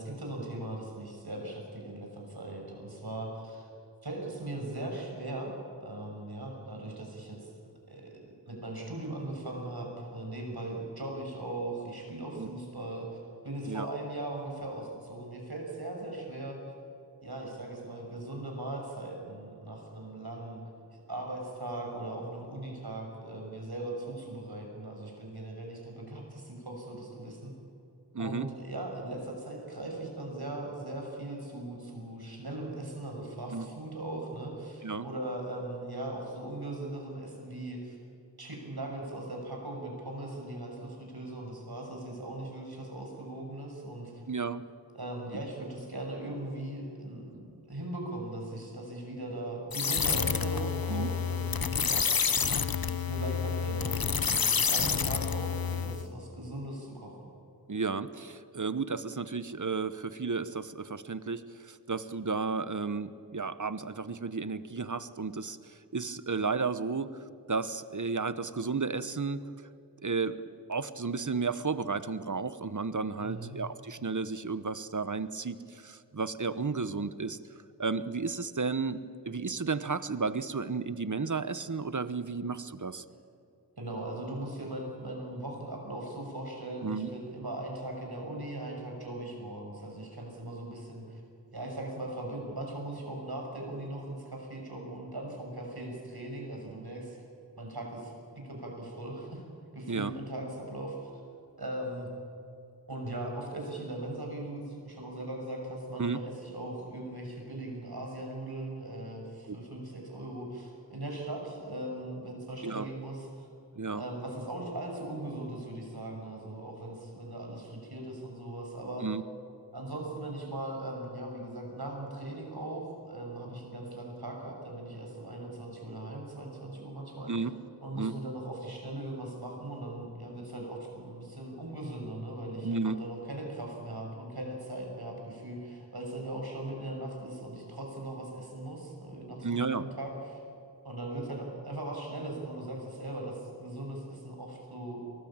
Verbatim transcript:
Es gibt ja so ein Thema, das mich sehr beschäftigt in letzter Zeit. Und zwar fällt es mir sehr schwer, ähm, ja, dadurch, dass ich jetzt äh, mit meinem Studium angefangen habe, äh, nebenbei jobbe ich auch, ich spiele auch Fußball, bin jetzt vor Ja. einem Jahr ungefähr ausgezogen. Mir fällt es sehr, sehr schwer, ja, ich sage es mal, gesunde Mahlzeiten nach einem langen Arbeitstag oder auch einem Unitag äh, mir selber zuzubereiten. Also ich bin generell nicht der begabteste Koch, solltest du wissen. Und Mhm. ja, in letzter Zeit greife ich dann sehr, sehr viel zu, zu schnellem Essen, also Fast Food auch, ne? Ja. Oder ähm, ja, auch so ungesünderem Essen wie Chicken Nuggets aus der Packung mit Pommes in die heiße Fritteuse und das war's. Das ist jetzt auch nicht wirklich was Ausgewogenes. Und Ja. ähm, ja, ich würde das gerne irgendwie ähm, hinbekommen, dass ich, dass ich wieder da gesunder esse und Mhm. auch ähm, ja, es mir leichter fällt, einen Tag auch was, was Gesundes zu kochen. Ja, äh, gut, das ist natürlich äh, für viele ist das äh, verständlich, dass du da ähm, ja abends einfach nicht mehr die Energie hast und es ist äh, leider so, dass äh, ja das gesunde Essen äh, oft so ein bisschen mehr Vorbereitung braucht und man dann halt ja Mhm. auf die Schnelle sich irgendwas da reinzieht, was eher ungesund ist. Ähm, wie ist es denn, wie isst du denn tagsüber? Gehst du in, in die Mensa essen oder wie, wie machst du das? Genau, also du musst dir meinen meinen Wochenablauf so vorstellen, ich Mhm. bin immer einen Tag in der Uni, einen Tag jobbe ich morgens. Also ich kann das immer so ein bisschen, ja, ich sage jetzt mal, verbinden. Manchmal muss ich auch nach der Uni noch ins Café joggen und dann vom Café ins Training. Also du merkst, mein Tag ist pickepacke voll, gefühlt Ja. mein Tagesablauf. Ähm, und ja, oft esse ich in der Mensa, wie du schon auch selber gesagt hast. Manchmal Mhm. esse ich auch irgendwelche billigen Asianudeln äh, für fünf sechs Euro in der Stadt, ähm, wenn es mal schnell Ja. gehen muss. Ja. Ähm, was jetzt auch nicht allzu ungesund ist, würde ich sagen. Also auch wenn's, wenn da alles frittiert ist und sowas. Aber Mhm. ansonsten, wenn ich mal, ähm, ja, wie gesagt, nach dem Training auch, ähm, habe ich einen ganz langen Tag gehabt. Da bin ich erst um einundzwanzig Uhr daheim, zweiundzwanzig Uhr manchmal. Mhm. Und muss mir Mhm. dann noch auf die Schnelle irgendwas machen. Und dann ja, wird es halt oft ein bisschen ungesünder, ne? Weil ich einfach dann Mhm. auch keine Kraft mehr habe und keine Zeit mehr habe, gefühlt. Weil es dann ja auch schon mitten in der Nacht ist und ich trotzdem noch was essen muss, äh, nach so einem Ja, ja. langen Tag. Und dann wird's halt einfach was Schnelles, und du sagst es selber, dass gesundes Essen oft so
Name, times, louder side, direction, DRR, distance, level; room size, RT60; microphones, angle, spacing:
voice 1, 0.0-3.7 4.0-5.5 5.8-7.5 7.9-8.2 8.5-13.1 13.4-16.6 17.2-20.6 20.9-27.5 28.2-38.0 38.4-44.2 44.9-52.0 52.8-57.3 73.2-73.6 83.8-91.2 91.5-97.2 97.6-99.4 99.7-101.1 101.6-102.1 102.9-113.5 113.9-119.0 119.7-127.5 127.8-140.4 140.8-145.1, right 1 dB, 60° right, 0 dB, 6.5 m, -39 dB
voice 2, 28.1-28.5 33.5-33.7 34.8-35.1 44.3-44.6 50.9-51.1 57.7-67.1 67.5-69.4 70.0-70.4 70.7-77.4 77.8-79.0 79.2-83.0 86.8-87.1 99.9-100.1 106.0-106.2 109.5-109.6 112.6-112.9 113.8-114.0 119.0-119.2 127.3-127.5 128.0-128.1 132.6-133.0 139.4-139.8, right 4 dB, 45° right, 14 dB, 1.0 m, -33 dB
sound 1, 49.7-56.1, left 6 dB, 55° left, 0.9 m, -29 dB
23.0 x 19.5 x 8.8 m, 2.6 s
wide cardioid pair, 45°, 41 cm